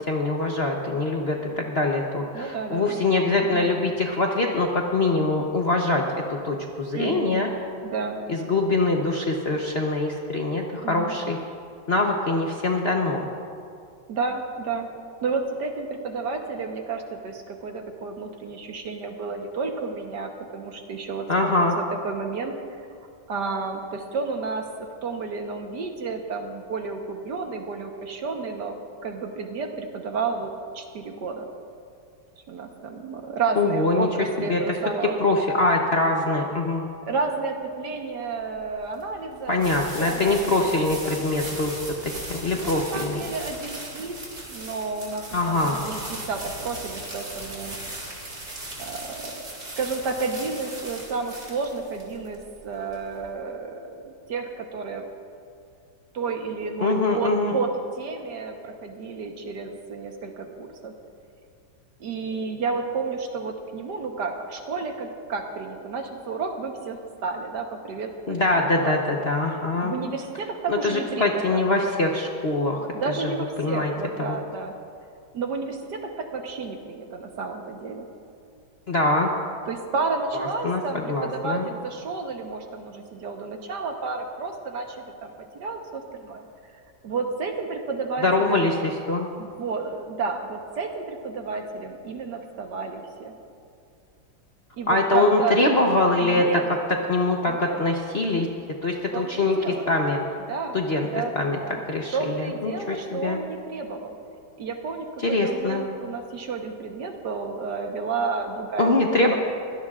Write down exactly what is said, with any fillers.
не уважают и не любят и так далее, то Ну да, да. вовсе не обязательно любить их в ответ, но как минимум уважать эту точку зрения Да. из глубины души совершенно искренне. Это хороший навык и не всем дано. Да, да. Но вот с этим преподавателем, мне кажется, то есть какое-то такое внутреннее ощущение было не только у меня, потому что еще вот вспомнился Ага. такой момент. А, то есть он у нас в том или ином виде, там, более углубленный, более упрощенный, но как бы предмет преподавал вот четыре года. То есть у нас там разные Ого, ничего отрасли себе, это все-таки этого профи. А, это разные. Мгм. разные ответвления анализа. Понятно, это не профильный предмет был все-таки. Или Ну, на самом профильный. деле отдельный вид, но у нас он там Ага. не, не самый профильный, поэтому, э, скажем так, один из э, самых сложных, один из э, тех, которые в той или иной Мгм, под, мгм. под теме проходили через несколько курсов. И я вот помню, что вот к нему, ну как, в школе как, как принято, начался урок, вы все встали, да, поприветствовали Да, да, да, да, да. В Ага. университетах так Но это уж же, не кстати, не принято. во всех школах. Это Даже же, не во вы всех, понимаете, вот это да, вот. да. Но в университетах так вообще не принято на самом деле. Да, То есть пара началась, согласна, там преподаватель согласна. зашел, или может там уже сидел до начала пары, просто начали там материал, все остальное. Вот с этим преподавателем, Здоровались и все. вот, да, вот с этим преподавателем именно вставали все. И А вот это он как-то, требовал или это как-то к нему так относились? То есть это ученики вообще, сами, да, студенты да, сами так в том-то решили? и Ничего дело, что себе. он не требовал. И я помню, в какой-то Интересно. момент у нас еще один предмет был, э, вела другая Он не требовал.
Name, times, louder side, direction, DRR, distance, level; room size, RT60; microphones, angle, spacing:
voice 1, 0.1-6.0 6.4-7.5 8.3-11.4 11.9-13.3 21.3-21.7 33.6-34.1 34.5-34.8 35.2-36.9 39.5-43.2 45.3-45.8 56.8-57.6 68.3-70.0 70.7-72.9 73.2-73.3 73.6-73.9 74.2-74.4 78.9-79.3 80.3-80.8 81.1-81.7 88.2-89.3 94.9-96.5 97.1-98.5 98.8-99.6 99.9-100.2 100.7-101.6 101.9-103.4 105.2-105.8 108.8-109.3, left 2 dB, 45° left, 0 dB, 0.9 m, -23 dB
voice 2, 2.3-3.0 3.4-3.7 6.9-7.3 7.8-8.2 10.8-11.2 14.1-14.9 15.2-22.5 23.3-28.7 29.0-31.5 32.5-35.2 37.0-40.5 40.9-41.2 42.6-47.8 48.8-49.3 49.8-55.0 56.1-60.9 62.0-68.4 68.7-69.3 69.8-71.7 72.9-74.7 75.3-78.0 79.7-86.4 87.0-88.7 89.4-93.3 94.8-95.6 96.2-96.6 97.4-97.8 99.1-99.9 100.5-100.8 101.0-101.8 102.1-104.2 104.6-108.9 109.2-109.3, right 4 dB, 60° right, 3 dB, 1.6 m, -31 dB
sound 1, 38.5-53.3, right 1 dB, 40° right, 3.5 m, -38 dB
23.0 x 17.0 x 2.5 m, 2.3 s
omnidirectional pair, 2.1 m